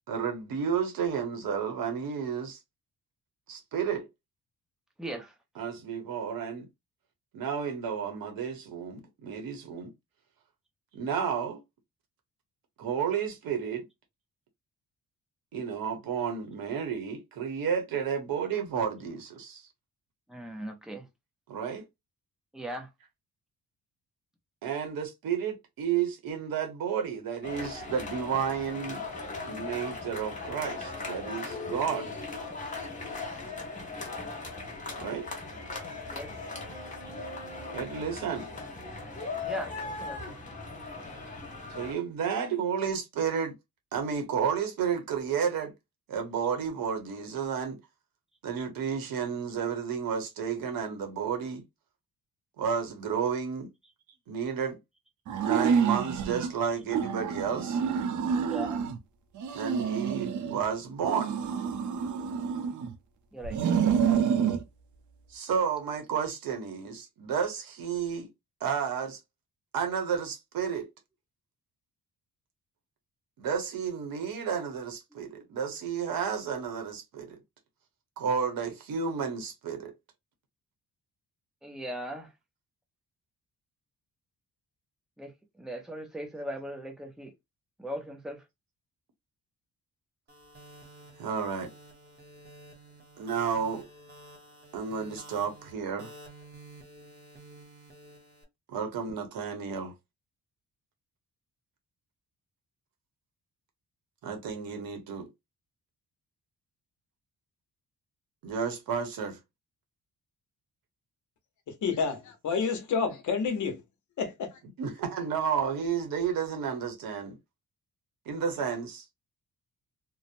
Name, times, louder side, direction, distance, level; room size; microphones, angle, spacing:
voice 1, 0.1-2.6 3.5-4.1 5.6-6.7 7.3-9.9 10.9-11.6 12.8-13.9 15.5-19.7 21.5-21.8 24.6-29.0 29.4-32.1 35.0-35.3 37.7-38.5 41.7-43.5 43.9-45.7 46.1-47.8 48.4-51.6 52.6-53.7 54.3-54.8 55.4-57.8 59.5-61.3 65.3-68.3 68.6-69.2 69.7-70.9 73.4-77.4 78.2-79.9 91.2-91.7 93.2-93.9 94.7-96.1 98.7-99.9 104.2-105.3 108.4-109.4 114.8-117.4 118.3-119.0, right 7 dB, 80° right, 1.0 m, -31 dB
voice 2, 5.0-5.3 20.3-21.1 22.5-22.9 36.1-36.4 39.4-40.4 58.5-58.8 63.3-63.7 81.6-82.3 85.2-87.3 87.8-88.4, right 1 dB, ahead, 0.5 m, -39 dB
sound 1, 27.4-41.9, left 3 dB, 20° left, 0.9 m, -38 dB
sound 2, 55.3-56.5 56.9-59.0 59.4-60.6 61.0-62.9 63.4-64.6, right 7 dB, 60° right, 0.6 m, -28 dB
sound 3, 90.3-98.4, right 1 dB, 30° right, 0.9 m, -51 dB
voice 3, 111.8-113.8 114.2-114.6, left 5 dB, 60° left, 0.8 m, -29 dB
3.0 x 2.0 x 2.5 m
wide cardioid pair, 155°, 34 cm